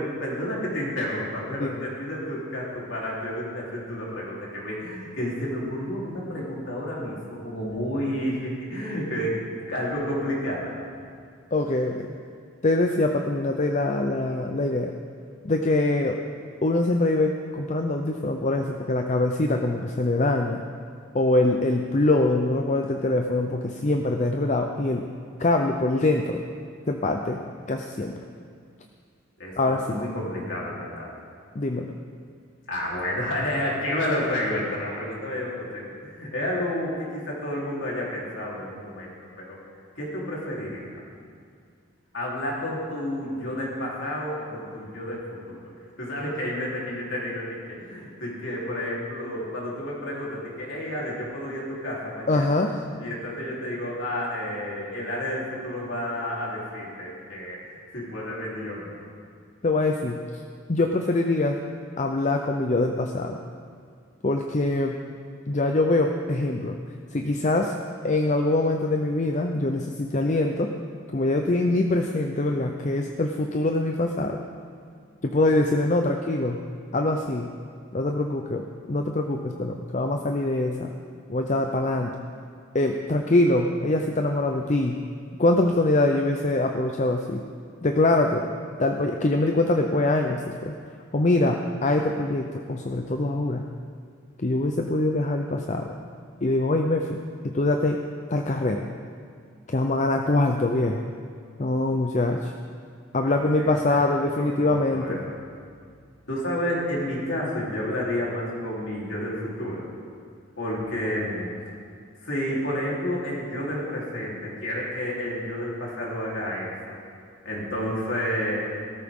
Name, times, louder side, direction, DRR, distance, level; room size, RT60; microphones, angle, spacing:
voice 1, 0.0-9.4 9.7-10.7 29.4-31.1 32.7-39.1 39.4-39.6 40.0-40.9 42.1-45.6 46.0-52.5 53.0-57.6 57.9-59.0 103.2-105.3 106.3-109.9 110.6-111.5 112.2-117.0 117.5-118.6, left 1 dB, 65° left, -5 dB, 3.6 m, -30 dB
voice 2, 1.6-1.9 11.5-12.1 12.6-14.9 15.4-16.2 16.6-20.6 21.1-25.1 25.4-26.4 26.9-27.4 27.7-28.2 29.6-30.0 31.5-31.9 52.3-52.8 59.6-60.2 60.7-61.6 62.0-63.4 64.2-65.0 65.5-66.7 67.1-67.7 68.0-70.7 71.1-74.4 75.2-76.6 76.9-77.5 77.9-80.9 81.3-82.1 82.7-85.0 85.4-87.4 87.8-88.5 88.8-90.7 91.1-93.6 94.4-95.9 96.4-98.0 98.3-98.9 99.7-101.1 101.6-102.5 103.1-105.2, left 2 dB, 35° left, 4 dB, 0.6 m, -24 dB
17.5 x 13.5 x 3.7 m, 2.2 s
head